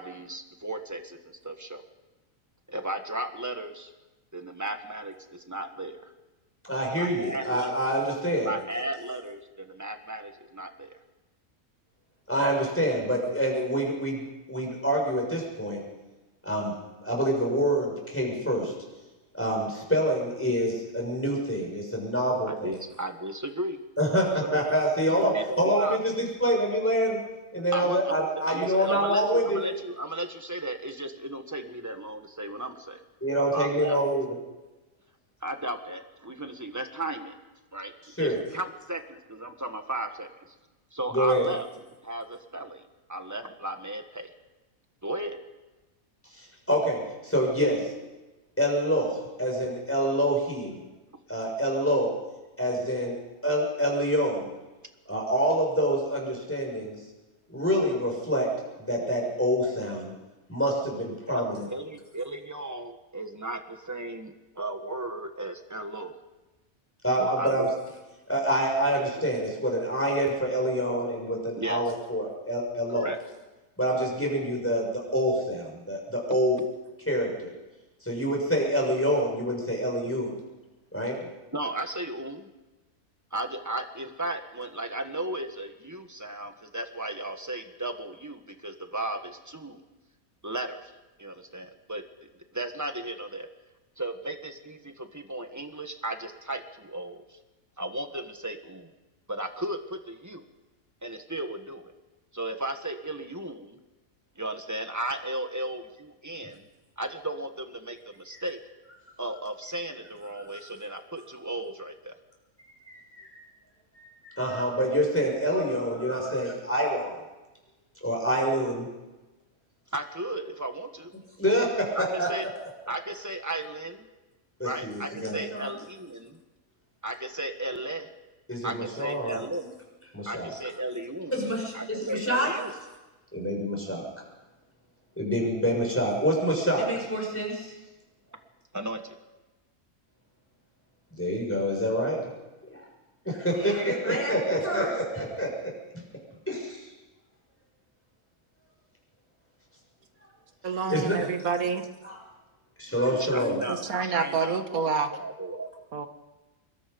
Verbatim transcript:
these vortexes and stuff show. If I drop letters, then the mathematics is not there. I hear you. I, I understand. If I add letters, then the mathematics is not there. I understand, but and we we we argue at this point. Um, I believe the word came first. Um, spelling is a new thing. It's a novel thing. I disagree. See, hold on, hold on. Let me just explain. Let me land, and then I'll, I, I, you know, I'm, I'm, gonna let, I'm, gonna let you, I'm gonna let you say that. It's just it don't take me that long to say what I'm saying. It don't take me long. I doubt that. We finna see. Let's time it, right? Sure. Just count seconds because I'm talking about five seconds. So Go our ahead. left has a spelling. Our left, Lamed Pei. Go ahead. Okay, so yes, Elo as in Elohim, uh, Elo as in El Elyon. Uh, all of those understandings really reflect that that O sound must have been prominent. Elyon is not the same uh, word as Elo. Uh, but I'm, I, I understand. It's with an ayin for Elyon and with an yes. aleph for El Elo. Correct. But I'm just giving you the, the O sound, the, the O character. So you would say Elyon, you wouldn't say Eliud, right? No, I say um. I, I, in fact, when like I know it's a U sound because that's why y'all say double U because the Vav is two letters. You understand? But that's not the hit or there. To make this easy for people in English, I just type two O's. I want them to say um, but I could put the U, and it still would do it. So if I say Iliun, you understand, I L L U N, I just don't want them to make the mistake of, of saying it the wrong way, so then I put two O's right there. Uh-huh, but you're saying Elyon, you're not saying Ilon or Ilun. I could if I want to. I can say I can say Ilin, right? I can say Elin. I can say Ele. I can say Ele. I can say Eliun. It's Mashak. It may be Mashak. It may be Mashak. What's Mashak? It makes more sense. Anointed. There you go. Is that right? Shalom, everybody. Shalom, shalom.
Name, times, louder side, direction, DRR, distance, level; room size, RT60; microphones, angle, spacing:
voice 1, 0.0-1.8 2.7-3.9 4.3-6.1 7.0-7.9 8.4-10.9 13.3-13.4 22.4-23.8 24.4-24.6 25.1-26.0 27.7-33.0 33.5-34.0 35.4-37.3 37.7-37.9 38.2-40.5 40.9-41.7 42.0-44.3 45.0-45.4 61.3-66.1 67.2-67.7 71.6-71.8 72.9-73.2 81.5-82.5 83.3-89.8 90.4-90.9 91.2-92.0 92.5-93.5 94.0-97.4 97.8-98.9 99.3-100.4 101.0-101.9 102.3-103.8 104.4-106.6 107.0-108.6 109.2-112.1 119.9-121.1 121.9-122.5 122.9-124.1 124.6-126.4 127.0-128.1 128.6-129.8 130.2-131.4 131.7-132.7 138.7-139.1 153.1-155.7, right 1 dB, 10° right, 6 dB, 1.6 m, -35 dB
voice 2, 6.7-8.5 12.3-14.2 14.5-15.8 16.4-16.7 17.0-18.7 19.3-22.7 24.0-25.3 25.6-27.2 27.5-29.6 33.2-34.2 38.2-38.4 41.1-41.5 46.3-47.9 48.6-50.8 51.3-52.1 52.6-54.5 55.1-57.0 57.5-58.5 58.9-60.1 60.5-61.7 67.0-67.7 68.3-73.0 73.8-76.6 77.1-77.5 78.0-80.3 80.9-81.2 110.5-110.6 113.2-113.4 114.0-117.1 118.0-118.9 121.4-122.3 124.6-125.7 128.5-129.4 130.1-130.5 131.3-132.5 133.3-134.0 135.2-137.7 141.2-142.3 143.2-145.7 146.5-146.9 150.9-151.2 152.0-152.1 152.8-153.6, equal, 10° left, -1 dB, 6.6 m, -26 dB
voice 3, 150.6-151.8 153.7-155.1 155.9-156.1, right 5 dB, 80° right, 8 dB, 1.9 m, -28 dB
26.5 x 21.5 x 5.4 m, 1.1 s
omnidirectional pair, 1.5 m